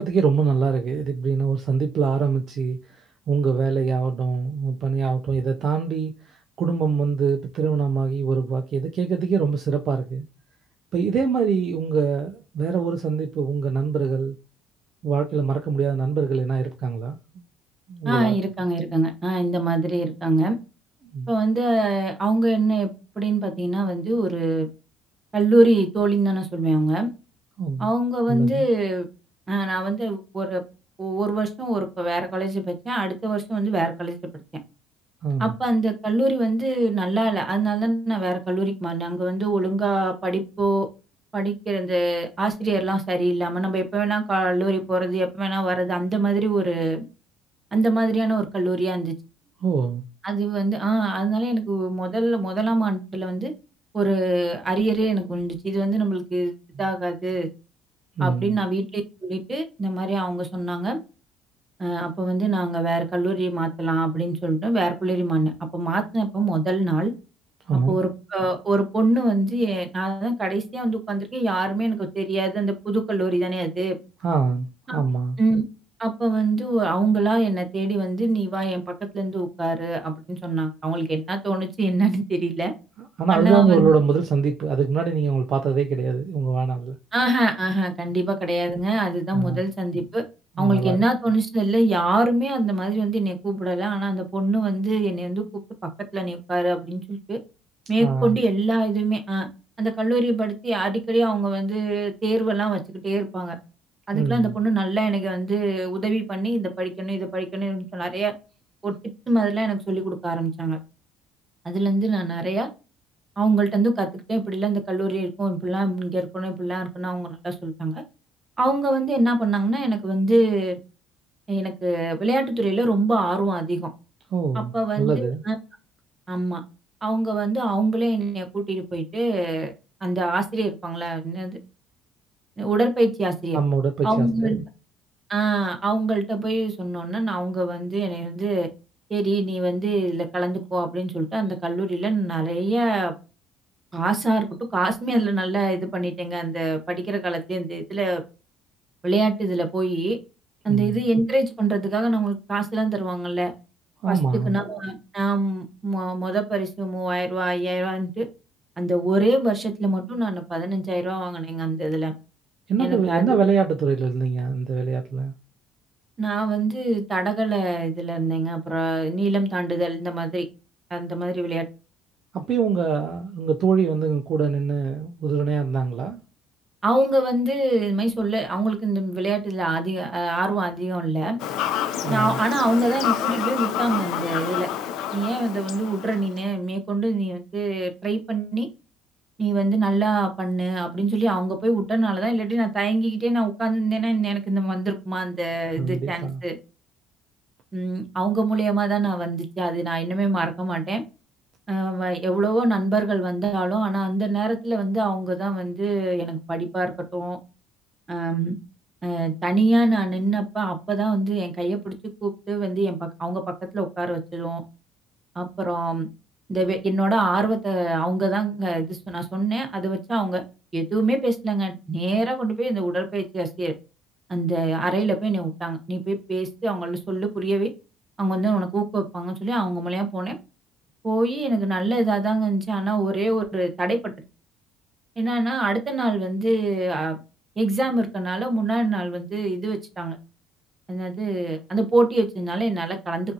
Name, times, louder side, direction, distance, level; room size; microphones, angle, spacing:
voice 1, 0.0-10.2 10.9-14.4 15.0-17.2 17.9-18.3 21.1-21.3 27.6-27.9 28.3-28.7 35.2-35.5 49.6-50.0 58.2-58.6 67.7-68.0 74.2-75.4 83.0-87.0 89.3-89.6 90.6-91.0 98.0-98.4 104.1-104.6 124.3-125.4 133.5-134.3 150.7-151.0 154.0-154.6 162.7-165.3 172.3-176.2 182.0-182.4 195.8-196.4, right 5 dB, 40° right, 0.4 m, -23 dB
voice 2, 18.1-20.6 21.3-22.9 23.2-24.7 25.3-27.1 27.8-29.1 29.5-30.6 31.0-34.2 35.4-40.9 41.3-47.1 47.7-49.1 50.2-53.5 53.9-57.5 58.2-61.0 61.8-67.1 67.7-74.0 74.9-75.0 75.4-75.6 76.0-82.7 83.3-83.9 87.1-90.2 90.6-95.4 96.1-97.4 97.9-99.5 99.8-103.6 104.1-108.3 108.8-108.9 109.3-110.8 111.6-112.7 113.4-118.0 118.6-120.8 121.5-123.9 124.5-125.5 126.3-126.6 127.0-129.7 130.0-131.6 132.6-133.6 134.0-134.6 135.3-138.7 139.1-143.1 143.9-148.2 149.0-150.2 150.6-153.5 154.1-154.2 154.4-158.3 158.8-162.1 162.8-163.4 166.2-170.4 170.9-171.7 176.8-181.4 182.1-184.7 185.1-188.7 189.4-196.6 197.7-201.0 201.7-207.4 208.1-208.6 209.0-212.0 212.2-213.4 213.7-214.6 215.4-216.1 216.5-220.4 220.7-223.7 224.3-227.7 228.2-230.4 231.0-234.1 235.2-237.2 237.6-240.2 240.9-243.3, right 2 dB, 20° right, 0.8 m, -24 dB
Fowl / Bird vocalization bird call bird song, 181.4-186.4, left 10 dB, 70° left, 0.5 m, -28 dB
5.3 x 2.5 x 2.6 m
cardioid pair, 160°, 0 cm